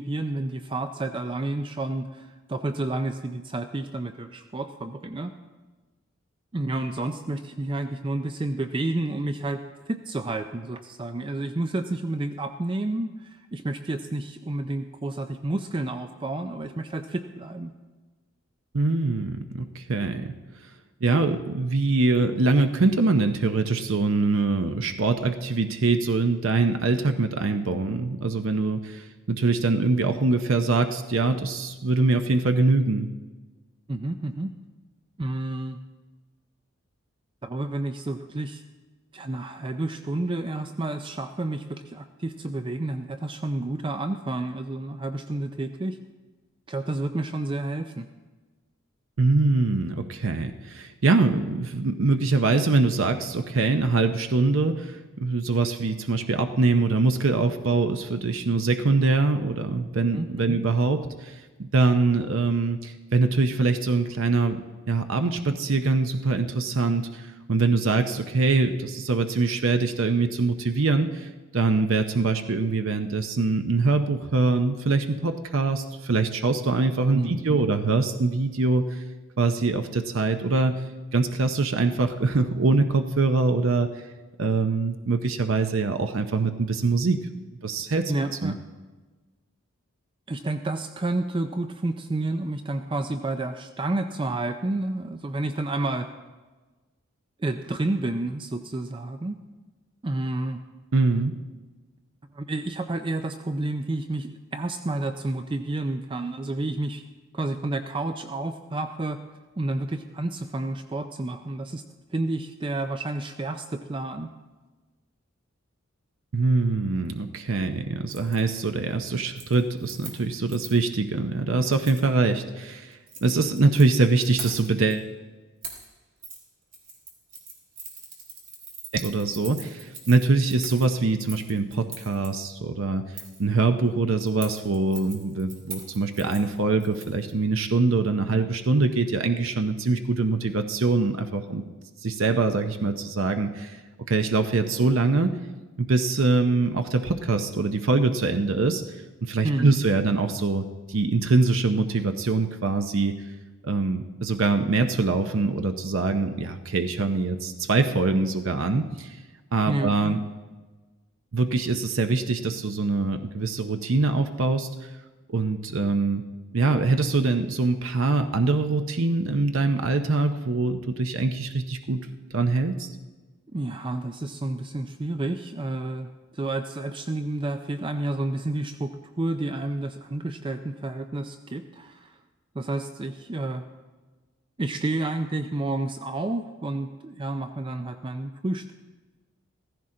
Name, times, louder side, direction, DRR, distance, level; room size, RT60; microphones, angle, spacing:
voice 1, 0.0-5.3 6.5-17.7 33.9-34.5 35.2-35.8 37.4-38.6 39.1-46.0 46.7-48.1 60.1-60.6 77.1-77.7 88.1-88.6 90.3-96.1 97.4-99.4 100.0-100.6 102.3-107.0 107.3-109.2 109.6-111.8 112.1-114.3 149.4-149.8 159.7-160.3 173.5-178.9 179.2-182.2 182.5-183.6 184.6-188.7, right 2 dB, 25° right, 8 dB, 0.4 m, -30 dB
voice 2, 18.7-20.4 21.0-33.1 49.2-64.6 64.9-79.0 79.4-80.8 81.1-83.9 84.4-87.2 87.6-88.1 88.4-88.5 100.9-101.3 116.3-125.1 128.9-133.0 133.4-141.6 142.0-143.8 144.1-145.3 145.8-153.2 153.6-159.2 159.5-160.2 161.3-164.9 165.3-166.2 166.5-172.1 172.3-172.9, right 3 dB, 70° right, 7 dB, 0.7 m, -23 dB
Keys jangling, 118.1-118.4 118.8-119.0 119.3-120.9 121.7-122.1 122.9-123.9 124.2-124.9 125.6-125.9 126.2-126.4 126.7-132.3 133.1-133.5 134.3-137.3 137.6-137.7, right 4 dB, 40° right, 2.7 m, -41 dB
15.5 x 15.0 x 3.8 m, 1.3 s
head